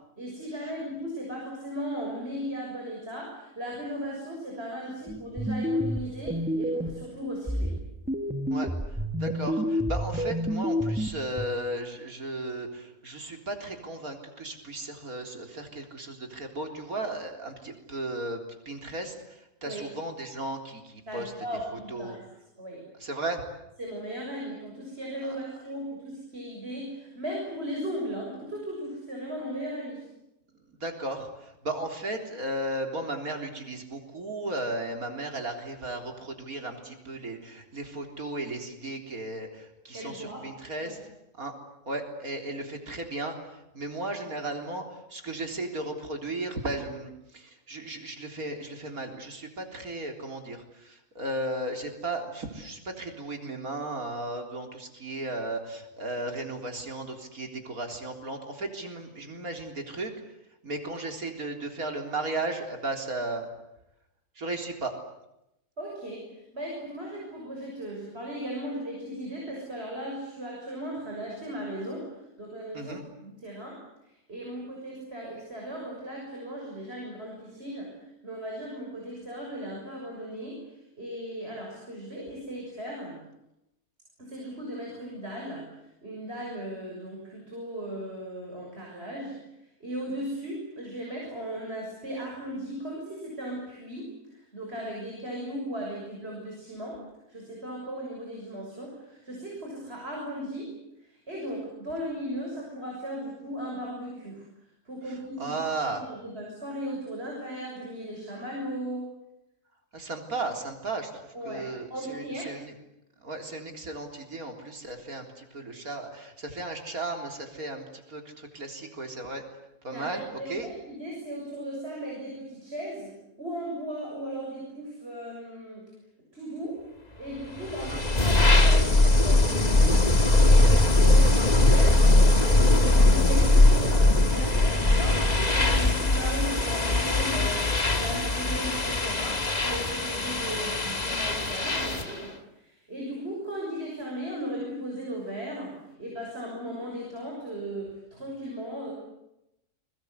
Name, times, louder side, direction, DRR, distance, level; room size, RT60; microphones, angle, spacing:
voice 1, 0.2-7.8 19.6-19.9 21.1-22.2 22.6-22.8 23.8-30.1 39.9-40.5 40.8-40.9 65.8-72.1 72.4-73.8 74.3-77.9 78.2-80.6 81.0-83.2 84.2-89.4 89.8-97.0 97.3-100.7 101.1-104.4 104.9-105.6 105.9-109.1 111.3-112.6 119.9-125.9 126.3-126.8 127.2-148.9, right 1 dB, 45° right, -2 dB, 7.1 m, -37 dB
sound 1, 5.1-7.1 7.5-11.5, equal, 5° right, 1.4 m, -29 dB
voice 2, 9.2-21.3 21.7-22.2 23.0-23.4 25.2-25.4 30.8-41.0 41.4-41.5 41.9-60.1 60.6-63.5 64.4-64.9 72.7-73.0 105.4-106.1 109.9-112.7 113.2-119.4 119.8-120.7 127.8-128.0, right 2 dB, 75° right, 4 dB, 4.2 m, -35 dB
sound 2, 127.6-142.2, left 2 dB, 30° left, 1.8 m, -21 dB
29.5 x 22.0 x 8.2 m, 0.86 s
omnidirectional pair, 1.5 m